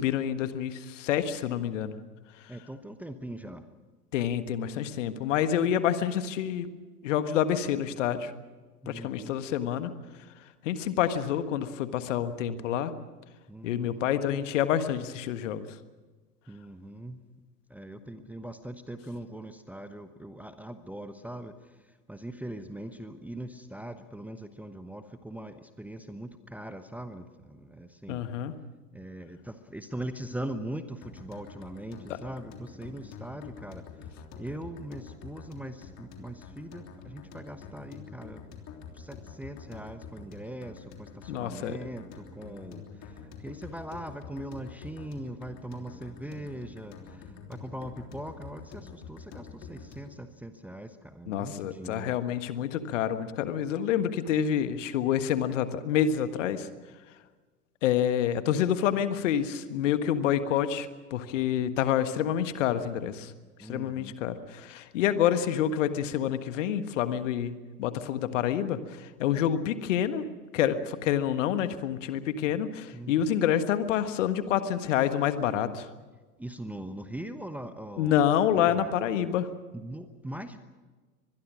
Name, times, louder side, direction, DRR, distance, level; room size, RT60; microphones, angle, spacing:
voice 1, 0.0-1.9 4.1-6.7 7.0-8.3 8.9-9.9 10.6-12.9 13.6-15.6 28.1-28.5 41.3-41.8 51.3-56.7 57.8-63.3 63.7-67.5 67.8-68.8 69.2-70.2 70.5-75.9 78.0-79.5, left 9 dB, 55° left, 11 dB, 1.6 m, -27 dB
voice 2, 2.5-3.6 8.8-9.4 13.5-14.0 16.5-17.2 17.7-28.2 28.9-34.1 34.4-38.4 38.9-52.2 63.6-64.2 72.5-72.6 72.9-73.3 76.4-78.2 78.5-78.9 79.7-80.6, right 1 dB, 5° right, 9 dB, 1.0 m, -41 dB
sound 1, 31.0-50.2, left 5 dB, 35° left, 3.4 m, -47 dB
24.5 x 21.5 x 6.3 m, 1.3 s
figure-of-eight pair, 90°, 45 cm